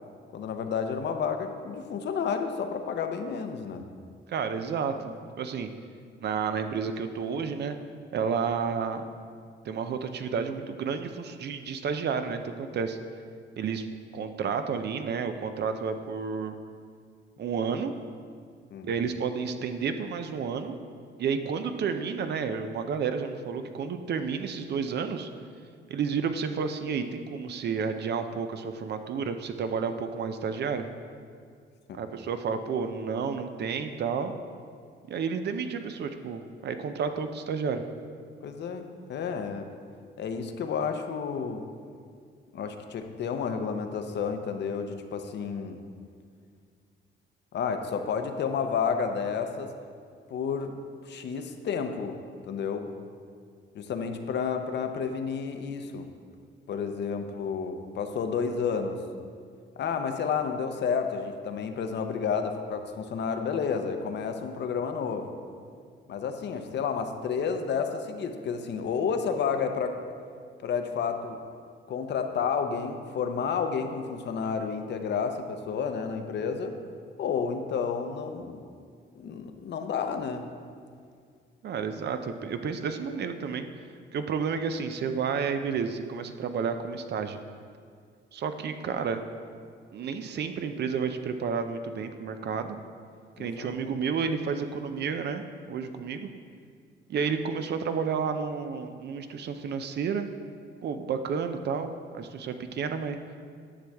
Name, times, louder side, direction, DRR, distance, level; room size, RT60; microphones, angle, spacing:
voice 1, 0.3-3.8 18.7-18.9 31.9-32.0 38.4-39.7 40.2-41.6 42.5-45.8 47.5-49.7 50.3-50.8 51.0-52.9 53.7-56.1 56.7-59.0 59.8-65.3 66.1-69.9 70.6-71.4 71.9-76.7 77.2-78.6 79.1-80.5 93.4-93.7, left 6 dB, 60° left, 6 dB, 0.7 m, -31 dB
voice 2, 4.3-5.7 6.2-7.8 8.1-9.0 9.6-13.0 13.6-13.9 14.1-16.6 17.4-17.9 18.8-20.8 21.2-25.3 25.9-30.9 31.9-34.3 35.1-37.8 81.6-83.7 84.1-87.4 88.3-89.2 89.9-92.8 93.4-96.3 97.1-100.3 100.8-103.2, right 6 dB, 60° right, 8 dB, 0.6 m, -31 dB
9.9 x 6.3 x 3.5 m, 2.1 s
cardioid pair, 90°, 20 cm